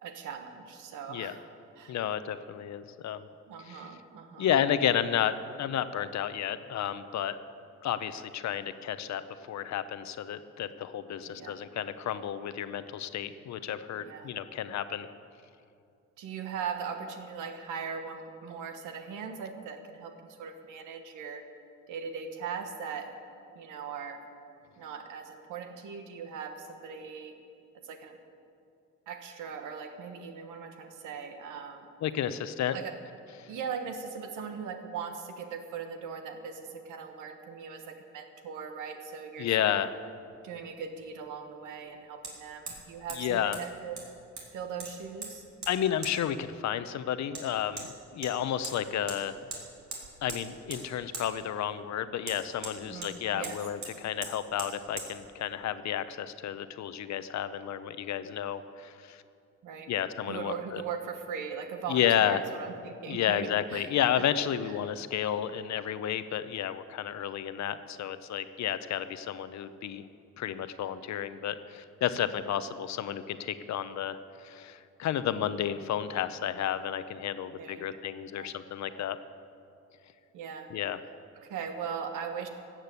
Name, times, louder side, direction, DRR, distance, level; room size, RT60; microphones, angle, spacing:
voice 1, 0.0-1.5 1.8-2.0 3.5-4.5 11.2-11.6 13.9-14.3 16.2-21.4 21.9-23.1 23.5-24.2 24.8-27.3 27.8-28.2 29.1-31.9 32.7-33.0 33.5-39.8 40.4-43.9 44.5-45.4 52.9-53.6 59.6-59.9 60.3-63.9 64.2-64.3 64.6-64.7 77.5-78.0 78.4-78.5 78.8-79.0 80.3-80.7 81.3-82.5, right 6 dB, 90° right, 6 dB, 1.3 m, -39 dB
voice 2, 1.9-3.3 3.7-3.9 4.4-5.3 5.6-7.3 7.8-9.2 9.5-15.1 32.0-32.7 33.4-33.5 39.4-39.9 43.2-43.6 45.7-49.4 50.2-59.2 59.9-60.8 61.9-62.4 63.1-70.0 70.4-79.2 80.7-81.0, left 10 dB, 65° left, 13 dB, 0.7 m, -31 dB
Hammer, 40.3-40.4 42.2-42.3 42.7-42.8 43.1-43.2 43.5-43.6 44.0-44.5 44.8-45.3 45.6-45.7 46.0-46.1 47.3-47.4 47.8-47.9 48.2-48.8 49.1-49.2 49.5-49.6 49.9-50.4 50.7-50.8 51.1-51.3 52.2-53.1 53.4-53.6 53.8-53.9 54.2-54.3 54.6-54.7 55.0-55.1, right 4 dB, 70° right, 2.7 m, -40 dB
13.5 x 7.6 x 8.2 m, 2.5 s
cardioid pair, 90°, 30 cm